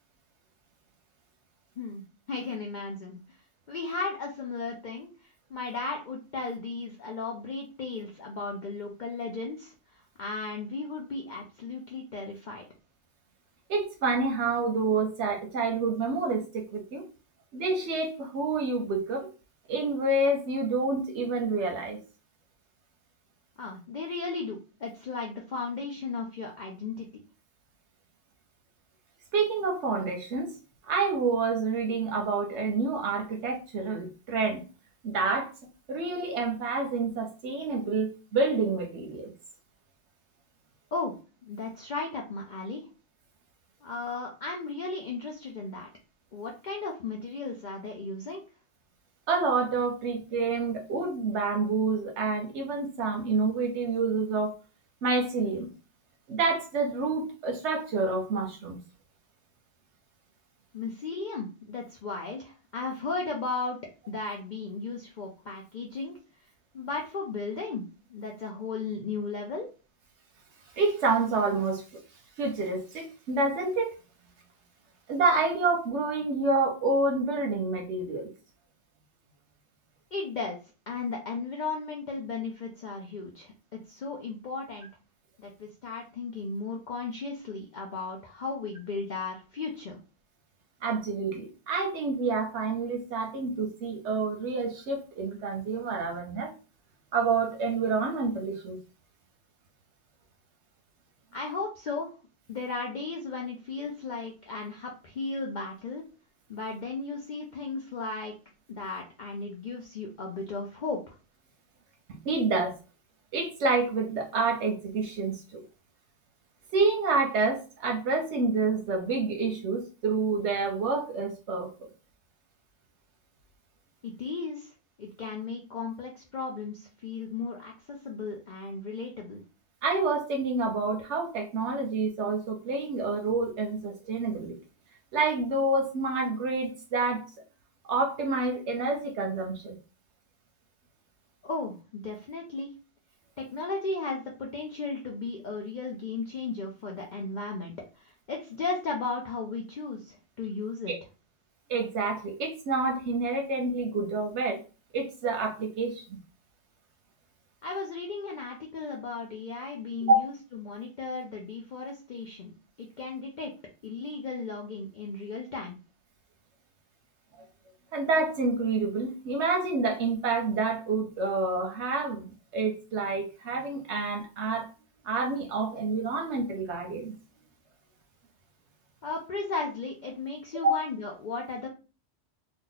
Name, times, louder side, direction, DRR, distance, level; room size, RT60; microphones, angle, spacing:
voice 1, 1.8-3.2 3.7-12.6 23.6-27.2 40.9-41.1 41.4-42.8 43.8-45.9 46.3-48.4 60.7-63.8 64.1-66.2 66.7-69.7 80.1-80.6 80.9-84.9 85.4-90.0 101.3-102.2 102.5-106.0 106.5-108.4 108.7-111.2 124.0-129.4 141.4-142.7 143.4-150.9 157.6-163.5 163.8-165.8 179.0-181.7, left 4 dB, 50° left, 0 dB, 0.6 m, -35 dB
voice 2, 13.7-17.0 17.5-19.3 19.7-22.0 29.3-30.5 30.9-34.6 35.0-35.5 35.9-39.3 49.3-54.5 55.0-55.7 56.3-58.8 70.8-72.0 72.4-73.9 75.1-78.3 90.8-96.5 97.1-98.8 112.1-112.8 113.3-115.6 116.7-121.7 129.8-134.6 135.1-137.3 137.8-139.8 150.9-151.0 151.7-154.6 154.9-156.2 160.1-160.2 167.9-174.7 175.0-177.1 180.6-180.8, right 3 dB, 85° right, 3 dB, 1.0 m, -28 dB
2.8 x 2.4 x 3.8 m, 0.33 s
omnidirectional pair, 1.1 m